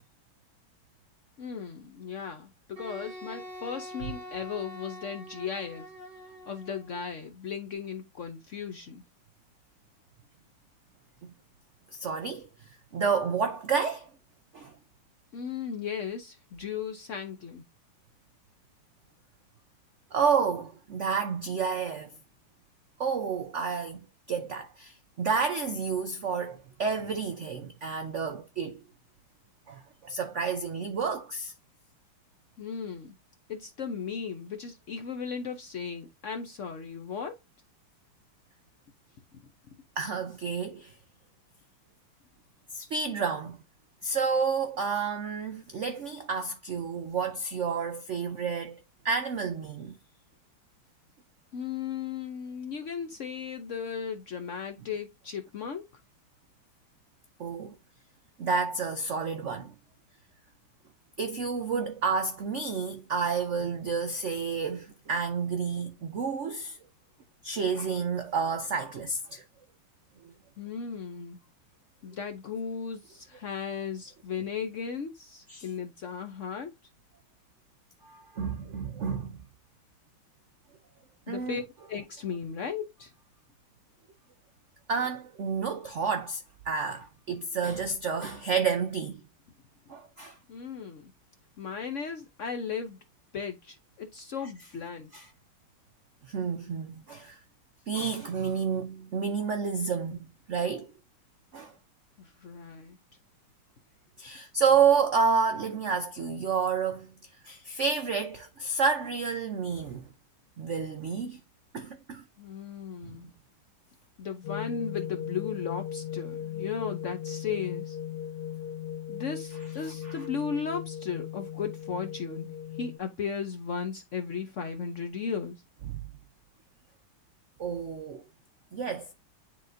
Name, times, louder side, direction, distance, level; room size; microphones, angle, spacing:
voice 1, 1.4-5.8 6.5-9.0 15.3-17.6 32.6-33.1 33.5-37.4 51.5-55.9 70.6-71.4 72.0-76.7 81.3-81.6 81.9-83.1 90.5-91.1 91.6-93.0 93.3-95.1 102.2-103.0 112.4-113.3 114.2-118.0 119.1-122.5 122.8-125.6, left 6 dB, 85° left, 0.6 m, -36 dB
Wind instrument woodwind instrument, 2.8-7.0, equal, 55° right, 5.9 m, -44 dB
voice 2, 11.9-12.5 12.9-14.1 14.5-14.7 20.1-22.1 23.0-28.8 29.7-31.5 40.0-40.9 42.7-43.6 44.0-48.8 49.0-49.9 57.4-57.8 58.4-59.7 61.2-66.8 67.4-69.4 70.2-70.3 75.5-75.7 78.0-79.3 81.3-81.6 84.9-89.2 89.9-90.4 95.1-95.3 96.2-97.4 97.9-100.9 101.5-101.7 104.2-110.1 110.6-111.4 111.7-112.2 119.8-120.2 125.9-126.1 127.6-128.2 128.7-129.1, right 5 dB, 85° right, 0.6 m, -30 dB
sound 1, 114.4-123.0, left 10 dB, 70° left, 1.2 m, -37 dB
9.9 x 3.9 x 2.6 m
omnidirectional pair, 2.2 m